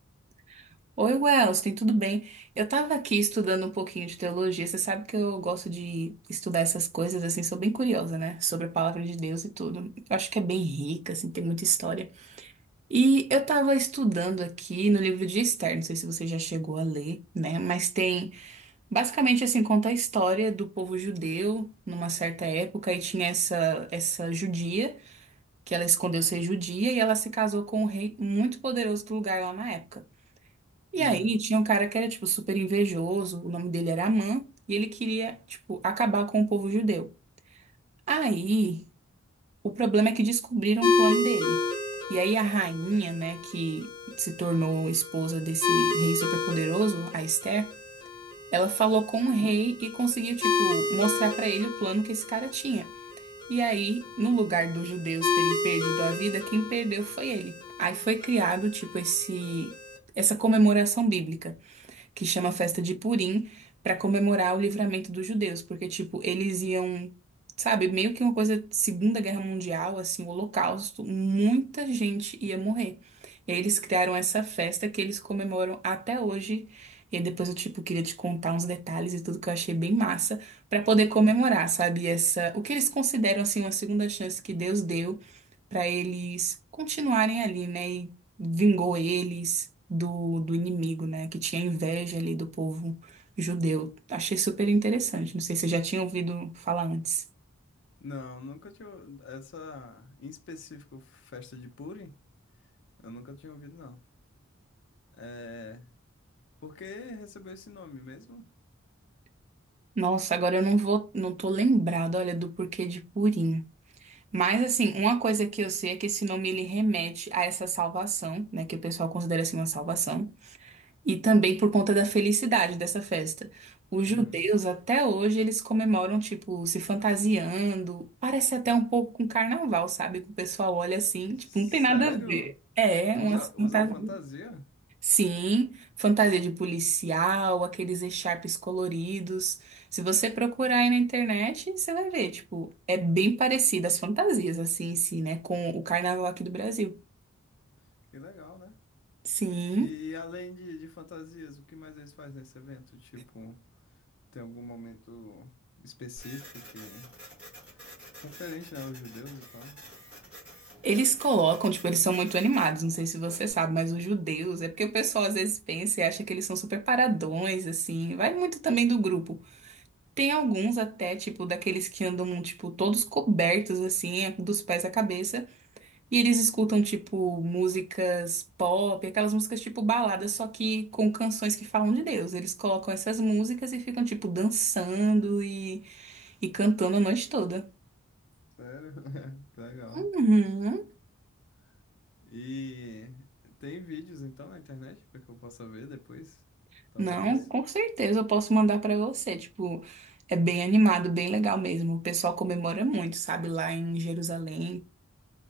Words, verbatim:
Oi, Wellston, tudo bem? Eu tava aqui estudando um pouquinho de teologia. Você sabe que eu gosto de estudar essas coisas, assim, sou bem curiosa, né? Sobre a palavra de Deus e tudo. Eu acho que é bem rica, assim, tem muita história. E eu tava estudando aqui no livro de Esther, não sei se você já chegou a ler, né? Mas tem, basicamente, assim, conta a história do povo judeu numa certa época e tinha essa, essa judia, que ela escondeu ser judia e ela se casou com um rei muito poderoso do lugar lá na época. E aí Uhum. tinha um cara que era, tipo, super invejoso, o nome dele era Amã, e ele queria, tipo, acabar com o povo judeu. Aí, o problema é que descobriram o plano dele. E aí a rainha, né, que se tornou esposa desse rei superpoderoso, a Esther, ela falou com o rei e conseguiu, tipo, mostrar pra ele o plano que esse cara tinha. E aí, no lugar dos judeus terem perdido a vida, quem perdeu foi ele. Aí foi criado, tipo, esse essa comemoração bíblica que chama Festa de Purim, para comemorar o livramento dos judeus, porque, tipo, eles iam, sabe, meio que uma coisa, Segunda Guerra Mundial, assim, o Holocausto, muita gente ia morrer. E aí eles criaram essa festa que eles comemoram até hoje. E aí depois eu, tipo, queria te contar uns detalhes e tudo que eu achei bem massa, para poder comemorar, sabe, essa, o que eles consideram, assim, uma segunda chance que Deus deu para eles continuarem ali, né, e vingou eles do, do inimigo, né? Que tinha inveja ali do povo judeu. Achei super interessante. Não sei se você já tinha ouvido falar antes. Não, nunca tinha. Essa, em específico, festa de Purim, eu nunca tinha ouvido, não. É. Por que recebeu esse nome mesmo? Nossa, agora eu não vou, não tô lembrada, olha, do porquê de Purim. Mas, assim, uma coisa que eu sei é que esse nome ele remete a essa salvação, né? Que o pessoal considera assim uma salvação. E também por conta da felicidade dessa festa. Os Uhum. judeus, até hoje, eles comemoram, tipo, se fantasiando. Parece até um pouco com carnaval, sabe? Que o pessoal olha assim, tipo, não tem nada a Sério? ver. É, uma Usa, usa fantasia. fantasia? Sim, fantasia de policial, aqueles echarpes coloridos. Se você procurar aí na internet, você vai ver, tipo, é bem parecida as fantasias, assim, em si, né? Com o carnaval aqui do Brasil. Que legal, né? Sim. E além de, de fantasias, o que mais eles fazem nesse evento? Tipo, tem algum momento específico que referente, né, aos judeus e tal? Eles colocam, tipo, eles são muito animados, não sei se você sabe, mas os judeus, é porque o pessoal às vezes pensa e acha que eles são super paradões, assim, vai muito também do grupo. Tem alguns até, tipo, daqueles que andam, tipo, todos cobertos, assim, dos pés à cabeça, e eles escutam, tipo, músicas pop, aquelas músicas tipo baladas, só que com canções que falam de Deus. Eles colocam essas músicas e ficam, tipo, dançando e, e cantando a noite toda. Sério? Que legal. Uhum. E tem vídeos então na internet para que eu possa ver depois, Não, talvez. com certeza eu posso mandar pra você. Tipo, é bem animado, bem legal mesmo. O pessoal comemora muito, sabe? Lá em Jerusalém.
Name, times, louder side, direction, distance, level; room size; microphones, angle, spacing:
voice 1, 1.0-12.5 12.9-25.1 25.7-30.0 30.9-37.1 38.1-38.8 39.6-41.6 42.1-43.9 44.2-47.7 48.5-52.9 53.5-59.7 60.2-67.2 67.6-85.2 85.7-93.0 93.4-97.2 110.0-113.7 114.0-120.8 121.0-132.5 132.8-134.1 135.0-147.0 149.2-149.9 160.8-169.8 170.2-175.5 176.1-187.7 189.9-190.9 197.0-204.8, right 4 dB, 30° right, 0.3 m, -27 dB
voice 2, 30.9-31.4 98.0-102.1 103.0-104.0 105.2-105.9 106.6-108.5 124.0-124.4 131.5-132.5 133.1-134.7 148.1-148.7 149.8-153.6 154.3-157.1 158.2-159.8 188.6-190.1 192.2-196.4 196.9-197.4, left 3 dB, 60° left, 0.5 m, -43 dB
sound 1, 40.8-60.0, left 3 dB, 20° left, 0.9 m, -31 dB
Printer, 156.2-163.5, equal, 5° right, 1.4 m, -49 dB
3.8 x 2.1 x 2.5 m
head